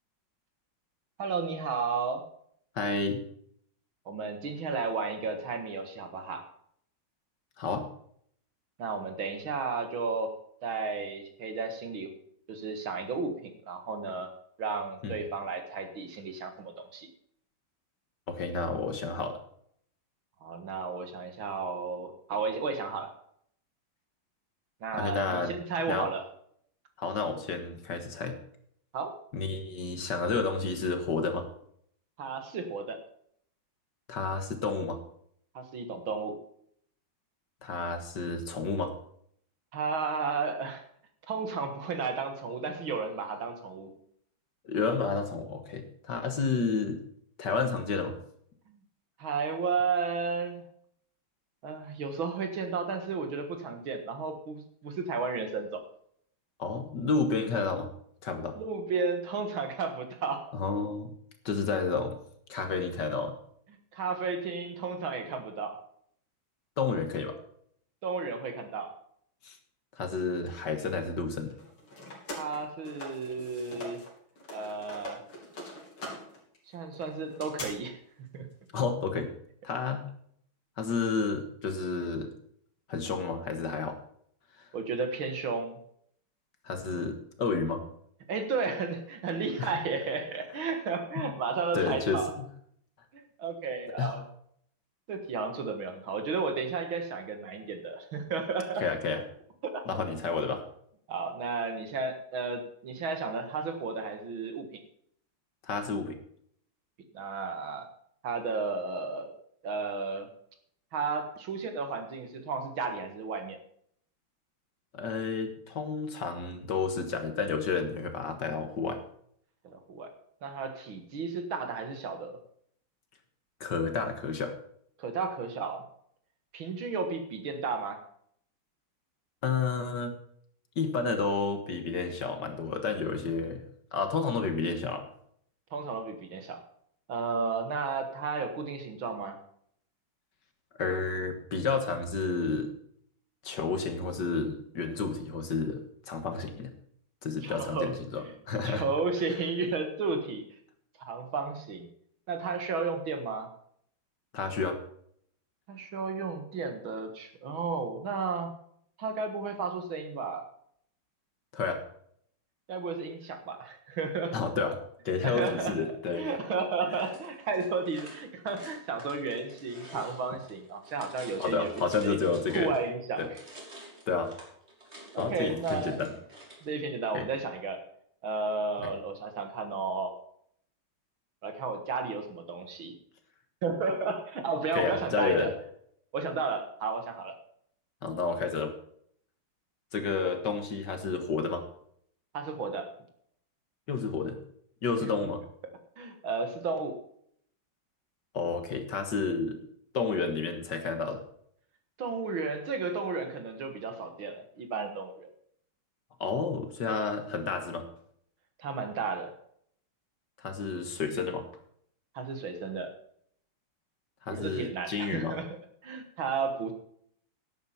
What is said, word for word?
Hello，你好，嗨，我们今天来玩一个猜谜游戏好不好？好啊，那我们等一下就在可以在心里就是想一个物品，然后呢让对嗯方来猜自己心里想什么东西。，OK，那我想好了。好，那我想一下哦。好，我已经我也想好了。OK，那你那先猜你要，我好了。好，那我先开始猜。好，你想的这个东西是活的吗？它是活的，它是动物吗？它是一种动物，它是宠物吗？它通常不会拿来当宠物，但是有人把它当宠物。有人把它当宠物，OK。它是台湾常见的吗？台湾呃，有时候会见到，但是我觉得不常见，然后不不是台湾原生种，哦，路边看得到吗？看不到。路边通常看不到，然后就是在这种咖啡厅看得到吗？咖啡厅通常也看不到，动物园可以吧？动物园会看到，它是海生还是陆生的？它是呃，算算是都可以，哦，都可以。它它是就是很凶吗？还是还好？我觉得偏凶，它是鳄鱼吗？哎，对，很很厉害耶，马上就对，猜到确实。，OK，好，这题好像做的没有很好，我觉得我等一下应该想一个难一点的。可以啊，可以啊。那换你猜我的吧。好，那你现在呃，你现在想的它是活的还是物品？它是物品。那它的呃，它出现的环境是通常是家里还是外面？呃，通常都是家里，但有些人也会把它带到户外，在户外。那它的体积是大的还是小的？可大可小。可大可小。平均有比笔电大吗？嗯、一般的都比笔电小蛮多的，但有一些啊，通常都比笔电小啊。通常都比笔电小。呃，那它有固定形状吗？而比较常是球形或是圆柱体或是长方形的，这是比较常见的球形状。球形圆柱体长方形。那它需要用电吗？它需要。它需要用电的球，哦，那它该不会发出声音吧？对啊。该不会是音响吧？哦，对啊，给太多提示了，对对对。太多提示，刚想说圆形、长方形啊，现在好像有好的，些也好像就只有这个。户外音响。对对啊。好，这 OK，也偏那简单。这一篇简单，我们再哎想一个。呃，哎，我想想看哦，我来看我家里有什么东西。啊，不要，我不要可以啊，想家里的。家里的，我想到了，好，我想好了，好，那我开始了。这个东西它是活的吗？它是活的，又是活的，又是动物吗呃，是动物。？OK，它是动物园里面才看到的。动物园这个动物园可能就比较少见了，一般的动物园，哦，所以它很大只吗？它蛮大的，它是水生的吗？它是水生的，它这题很是难，金鱼吗？它不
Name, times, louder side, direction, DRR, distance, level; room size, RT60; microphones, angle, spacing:
voice 1, 1.2-2.2 4.1-6.4 8.8-10.4 10.6-12.1 12.5-14.3 14.6-17.1 20.4-23.1 24.8-26.2 28.9-29.1 32.2-33.0 35.5-36.4 39.7-40.8 41.3-43.9 49.2-50.6 51.6-55.8 58.5-60.5 63.9-65.8 68.0-68.9 72.4-74.0 74.5-75.2 76.7-78.0 78.3-78.5 84.7-85.8 88.3-92.3 93.1-94.3 95.1-98.8 99.6-99.9 101.1-104.7 107.1-107.9 108.2-109.3 109.6-110.3 110.9-113.6 119.6-120.1 120.4-122.4 125.0-125.8 126.5-128.0 135.7-136.6 137.1-139.4 147.4-147.9 148.2-148.3 148.6-150.4 151.0-151.9 152.3-153.5 155.7-158.5 159.0-160.4 162.7-164.4 165.2-165.8 166.1-172.2 172.5-173.4 175.1-176.1 176.6-177.8 178.2-180.1 181.4-182.9 183.6-185.5 186.1-187.4 190.0-190.1 192.3-192.9 195.0-195.1 196.0-197.0 202.0-205.3 208.6-209.3 212.1-212.9 214.3-215.6 215.8-216.7, right 4 dB, 70° right, 7 dB, 2.4 m, -33 dB
voice 2, 2.8-3.2 7.6-7.9 15.0-15.2 18.3-19.4 24.9-25.5 25.9-26.1 27.0-28.4 29.3-31.5 34.1-35.0 37.6-38.9 44.6-47.0 47.4-48.2 56.6-57.9 58.2-58.6 60.5-61.1 61.5-62.1 62.5-63.3 66.8-67.4 69.4-69.6 70.0-71.5 78.7-79.3 79.6-80.1 80.8-82.3 82.9-84.0 86.6-87.8 89.6-89.7 91.2-91.3 91.7-92.5 94.0-94.2 98.8-99.2 99.9-100.6 105.6-106.2 114.9-119.0 123.6-124.5 129.4-130.1 130.8-133.6 133.9-135.0 140.8-142.7 143.4-146.7 147.2-148.8 154.3-154.8 161.5-161.8 164.3-164.8 165.1-166.3 171.4-172.7 173.2-173.3 174.1-174.3 175.2-176.1 177.1-177.3 178.8-178.9 184.7-185.5 188.0-188.7 189.9-191.7 193.9-194.4 194.8-195.4 198.3-199.6 199.9-201.2 206.2-207.9 210.4-211.5 214.2-215.4, left 4 dB, 60° left, 7 dB, 2.1 m, -31 dB
sound 1, 71.5-74.1 74.4-77.7, left 1 dB, 85° left, 4.2 m, -42 dB
sound 2, 166.9-172.9 173.2-176.7, right 1 dB, 30° right, 3.4 m, -49 dB
11.0 x 8.8 x 5.8 m, 0.65 s
omnidirectional pair, 2.3 m